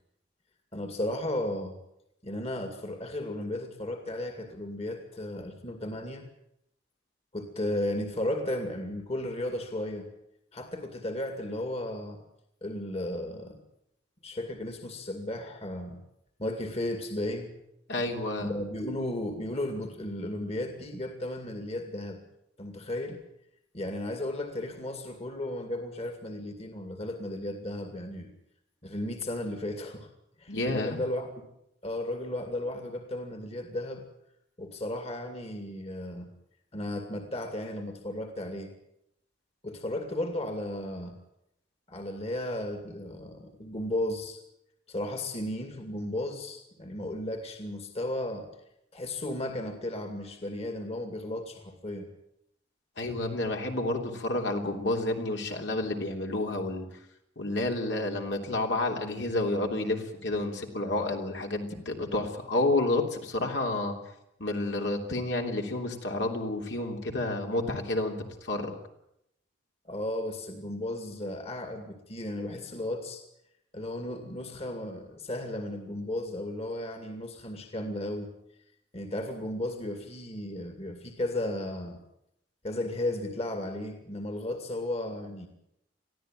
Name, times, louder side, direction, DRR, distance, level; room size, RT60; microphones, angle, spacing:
voice 1, 0.7-1.8 2.2-6.3 7.3-10.1 10.5-12.2 12.6-13.6 14.2-16.0 16.4-17.6 18.4-22.2 22.6-23.2 23.7-28.3 28.8-30.1 30.4-31.3 31.8-34.1 34.6-36.3 36.7-38.8 39.6-41.2 41.9-44.4 44.9-48.5 48.9-52.1 69.9-73.2 73.7-78.3 78.9-82.0 82.6-85.5, left 1 dB, 35° left, 6 dB, 2.4 m, -34 dB
voice 2, 17.9-18.5 30.5-31.0 53.0-56.9 57.4-64.0 64.4-68.2 68.4-68.7, left 2 dB, 65° left, 2 dB, 3.3 m, -30 dB
22.5 x 15.0 x 9.2 m, 0.80 s
head